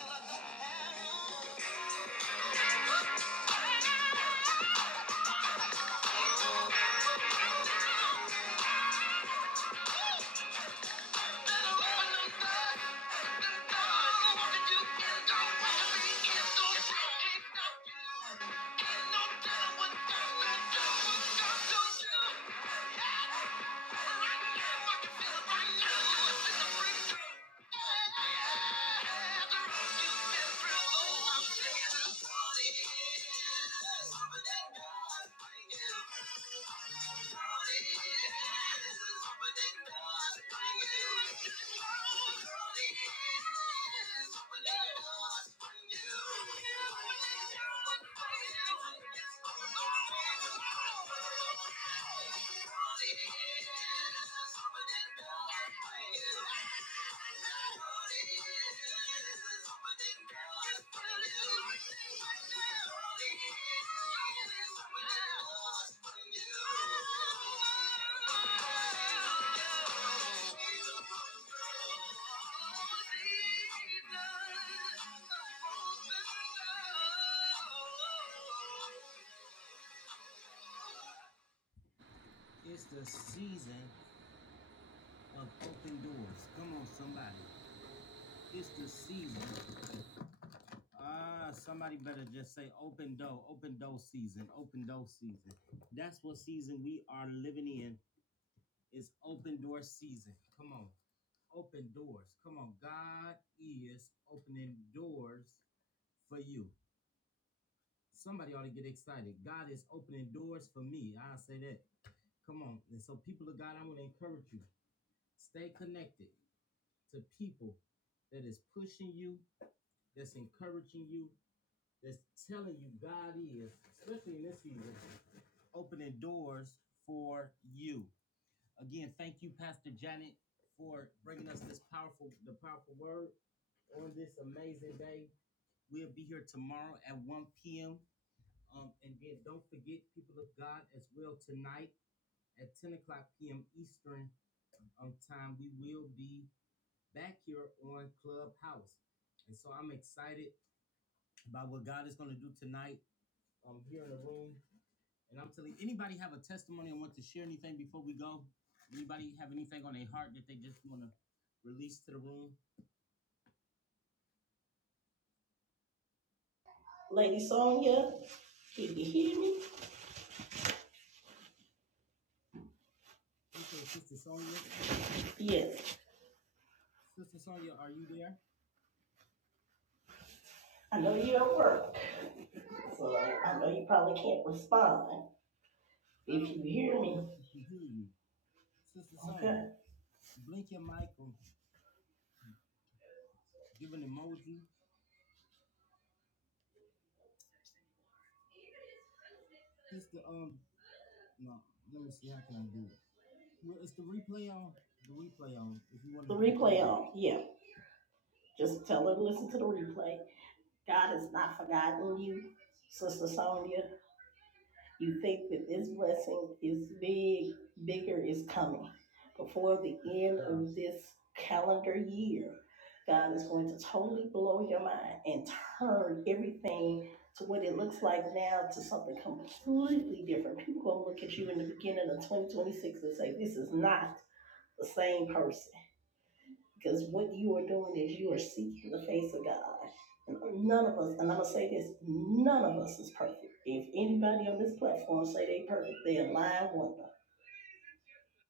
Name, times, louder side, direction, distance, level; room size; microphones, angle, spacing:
voice 1, 0.0-81.3, left 1 dB, 5° left, 0.6 m, -37 dB
sound 1, 82.0-90.2, right 4 dB, 70° right, 0.7 m, -56 dB
voice 2, 82.1-84.5 85.3-87.8 88.5-98.0 98.9-100.9 101.5-105.5 106.3-106.7 108.2-112.1 112.5-114.7 115.5-116.3 117.1-117.7 118.3-119.7 120.2-121.3 122.0-126.7 127.1-128.1 128.8-130.3 130.8-133.3 133.9-135.3 135.9-138.0 138.7-141.9 142.6-144.3 144.8-146.5 147.1-148.9 149.5-150.5 151.4-153.0 153.6-154.6 155.3-158.5 158.8-161.1 161.6-162.5 173.5-174.6 177.2-178.4 186.3-186.6 187.0-188.1 188.9-189.6 190.4-191.4 192.4-192.5 193.8-194.7 199.9-200.6 201.4-203.0 203.6-206.9 220.4-220.7 231.4-231.5, left 3 dB, 55° left, 0.6 m, -49 dB
voice 3, 166.7-170.9 171.3-171.5 172.5-172.7 173.5-174.0 174.4-176.0 180.1-185.3 186.3-187.4 189.2-189.7 193.0-193.3 193.5-193.7 198.6-199.4 199.8-199.9 201.1-201.3 206.3-207.9 208.6-210.5 210.9-212.5 212.9-214.3 214.8-221.0 221.3-235.8 236.5-247.1 247.4-248.2, right 4 dB, 40° right, 0.4 m, -35 dB
4.0 x 2.7 x 3.2 m
head